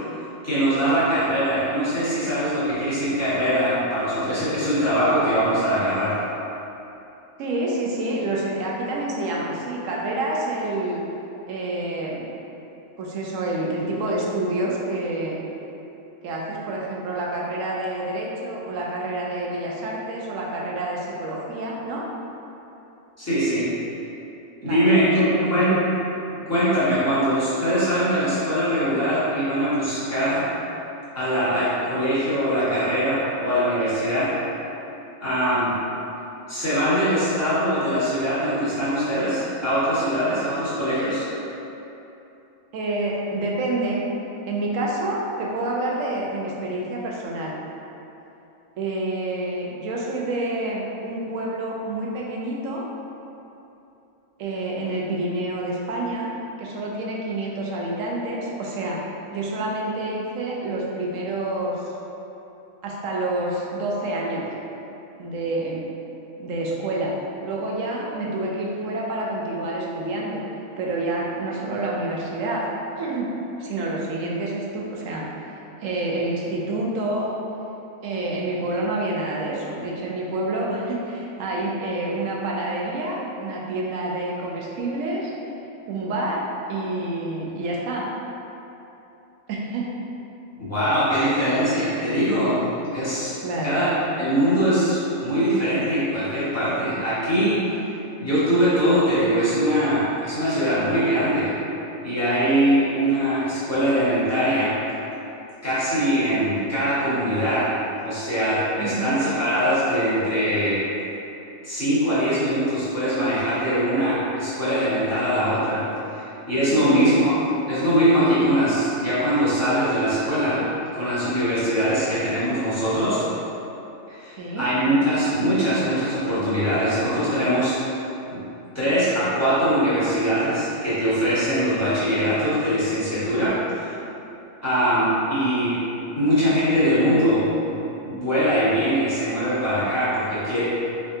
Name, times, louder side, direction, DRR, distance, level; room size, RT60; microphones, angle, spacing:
voice 1, 0.4-6.2 23.2-23.7 24.6-25.7 26.5-30.4 31.1-34.3 35.2-35.7 36.5-41.3 90.7-92.6 92.9-93.9 94.2-97.6 98.2-101.5 102.0-104.8 105.6-107.7 108.0-110.8 111.6-117.3 117.7-120.7 120.9-123.2 124.1-127.8 128.3-128.4 128.7-133.9 134.6-135.7 136.1-137.5 138.0-140.6, equal, 15° left, -13 dB, 1.2 m, -22 dB
voice 2, 7.4-11.0 11.5-12.2 13.0-15.4 16.2-22.1 24.6-25.8 42.7-44.0 44.4-47.5 48.8-52.8 54.4-56.3 56.6-59.0 59.3-61.9 62.8-64.5 65.2-65.8 66.4-70.4 70.8-72.7 73.0-73.3 73.6-75.3 75.8-77.4 78.0-85.3 85.9-88.1 89.5-89.9 93.4-93.9 108.8-109.2 116.7-117.1 124.4-124.7, right 2 dB, 90° right, -3 dB, 1.0 m, -28 dB
3.7 x 3.4 x 2.6 m, 2.9 s
omnidirectional pair, 1.3 m